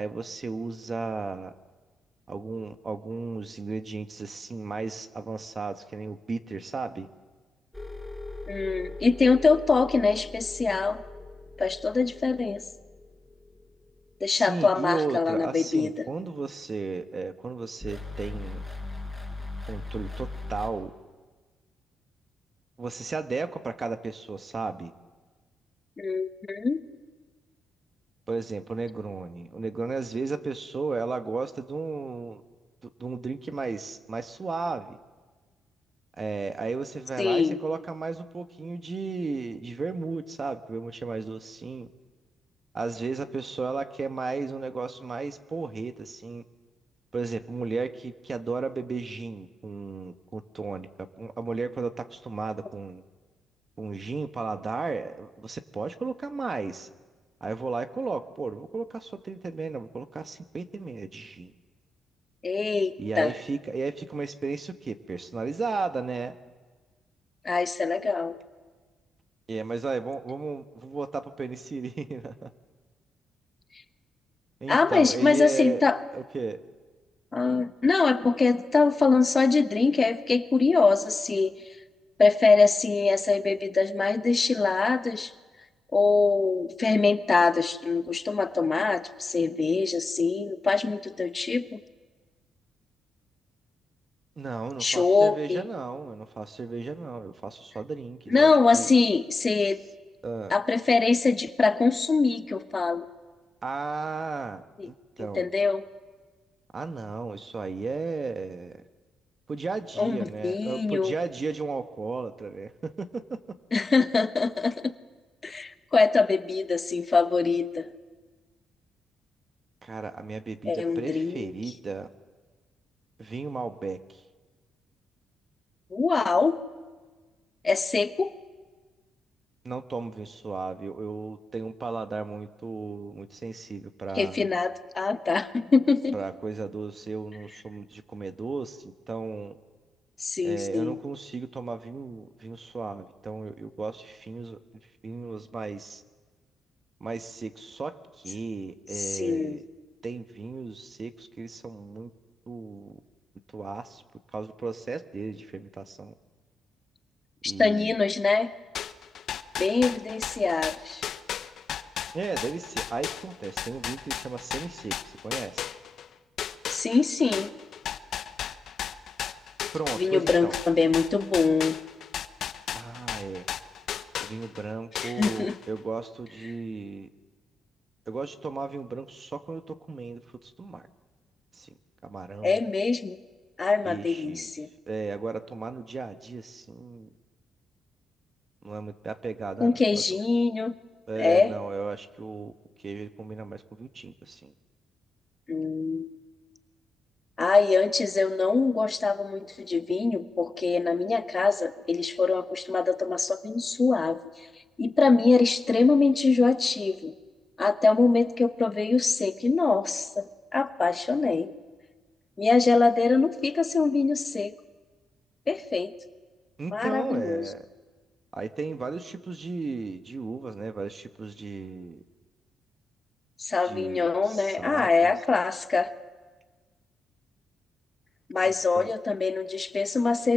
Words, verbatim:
Aí você usa algum, alguns ingredientes assim mais avançados, que nem o bitter, sabe? Hum, e tem o teu toque, né? Especial. Faz toda a diferença. Deixar a Sim, tua e marca lá outra, na assim, bebida. quando você, é, quando você tem controle total, você se adequa para cada pessoa, sabe? Uhum. Por exemplo, o Negroni. O Negroni, às vezes, a pessoa ela gosta de um, de um drink mais, mais suave. É, aí você vai lá e você Sim. coloca mais um pouquinho de, de vermute, sabe? O vermute é mais docinho. Às vezes a pessoa ela quer mais um negócio mais porreta, assim. Por exemplo, mulher que, que adora beber gin com, com tônica. Um- A mulher, quando ela tá acostumada com, com gin, paladar, você pode colocar mais. Aí eu vou lá e coloco. Pô, não vou colocar só trinta mililitros, não, vou colocar cinquenta mililitros de gin. E Eita. aí fica, e aí fica uma experiência o quê? Personalizada, né? Ah, isso é legal. É, mas aí, vamos, vamos, vamos voltar para penicilina. Ah, Então, mas, ele mas assim, é. tá. É o quê? Ah, não, é porque tava falando só de drink, aí eu fiquei curiosa se prefere assim essas bebidas mais destiladas ou fermentadas. Tu não costuma tomar, tipo cerveja, assim, não faz muito teu tipo? Não, eu não faço Chopp. cerveja, não. Eu não faço cerveja, não. Eu faço só drink. Igual, Não, tipo. assim, se a ah, preferência de para consumir que eu falo, Ah, então. entendeu? Ah, não. Isso aí é. Pro dia a dia, Um né? É pro vinho. dia a dia de um alcoólatra, né? Qual é a tua bebida assim favorita? Cara, a minha bebida É um drink. preferida, vinho Malbec. Uau! É seco? Não tomo vinho suave. Eu, eu tenho um paladar muito, muito sensível para Refinado. Ah, tá. para coisa doce. Eu não sou muito de comer doce, então Sim, é, eu não sim. consigo tomar vinho, vinho suave. Então eu, eu gosto de vinhos, vinhos mais, mais secos. Só que é, Sim. tem vinhos secos que eles são muito, muito ácidos por causa do processo deles de fermentação. Os E taninos, né? Bem evidenciados. é, deve ser. Aí o que acontece? Tem um vinho que ele chama semi-seco, você conhece? Sim, sim. Pronto, Vinho pois branco então. também é muito bom. Ah, é. Vinho branco, eu gosto de. Eu gosto de tomar vinho branco só quando eu tô comendo frutos do mar. Assim, É camarão, mesmo? Ai, uma peixe. delícia. É, agora tomar no dia a dia, assim, não é muito minha pegada, Um não. Eu tô- queijinho. É, não, É. eu acho que o, o queijo ele combina mais com vinho tinto, assim. Hum. Ai, antes eu não gostava muito de vinho, porque na minha casa eles foram acostumados a tomar só vinho suave. E para mim era extremamente enjoativo. Até o momento que eu provei o seco. E nossa, apaixonei. Minha geladeira não fica sem um vinho seco. Perfeito. Então, Maravilhoso. é. Aí tem vários tipos de, de uvas, né? Vários tipos de, de Sauvignon, né? Ah, é a safras. clássica. Mas olha, Então, eu também não dispenso uma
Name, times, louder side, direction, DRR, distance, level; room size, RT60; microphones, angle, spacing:
voice 1, 0.0-1.5 2.3-7.1 14.3-18.6 19.7-20.9 22.8-24.9 28.3-32.4 32.8-35.0 36.2-41.9 42.7-46.4 47.1-53.0 53.8-56.9 57.4-61.5 63.0-66.3 69.5-72.5 74.6-75.8 76.1-76.6 94.4-98.9 100.2-100.5 103.6-105.5 106.7-108.8 109.5-113.4 119.8-122.1 123.2-124.2 129.6-134.5 136.1-139.6 140.4-144.6 145.0-146.0 147.0-149.6 150.0-152.1 152.5-153.0 153.5-154.0 154.3-156.1 157.4-158.0 162.1-165.7 169.7-170.6 172.7-173.4 174.2-177.1 178.1-180.9 181.5-181.7 182.0-182.6 183.8-184.5 184.9-187.1 188.6-190.2 191.1-192.5 192.8-194.5 216.6-217.6 218.3-222.0 223.6-225.1 228.4-228.9, right 4 dB, 35° right, 9 dB, 1.4 m, -34 dB
sound 1, 7.7-14.2 17.8-20.7, left 2 dB, 5° right, 5.4 m, -39 dB
voice 2, 8.5-11.0 11.6-12.6 14.2-16.1 26.0-26.8 37.2-37.6 62.4-63.3 67.4-68.4 74.7-76.0 77.3-81.5 82.2-85.3 85.9-91.8 94.8-95.6 98.3-99.8 100.5-103.0 104.8-104.9 105.2-105.8 110.0-111.1 113.7-114.9 115.4-117.9 120.7-121.5 125.9-126.6 127.6-128.3 134.2-136.2 140.2-141.0 149.0-149.6 157.4-158.5 159.6-161.0 166.7-167.5 170.0-171.8 175.0-175.5 182.4-183.2 183.6-184.7 189.6-190.7 191.2-191.5 195.5-196.1 197.4-204.2 204.8-207.1 207.6-211.5 212.4-214.5 215.5-215.9 216.7-217.5 223.4-225.9 228.3-230.3, left 4 dB, 30° left, 10 dB, 1.1 m, -24 dB
sound 2, 158.7-166.1 166.4-174.6 174.9-175.8, left 9 dB, 70° left, 1.0 m, -34 dB
25.5 x 24.0 x 7.6 m, 1.4 s
cardioid pair, 90°, 0 cm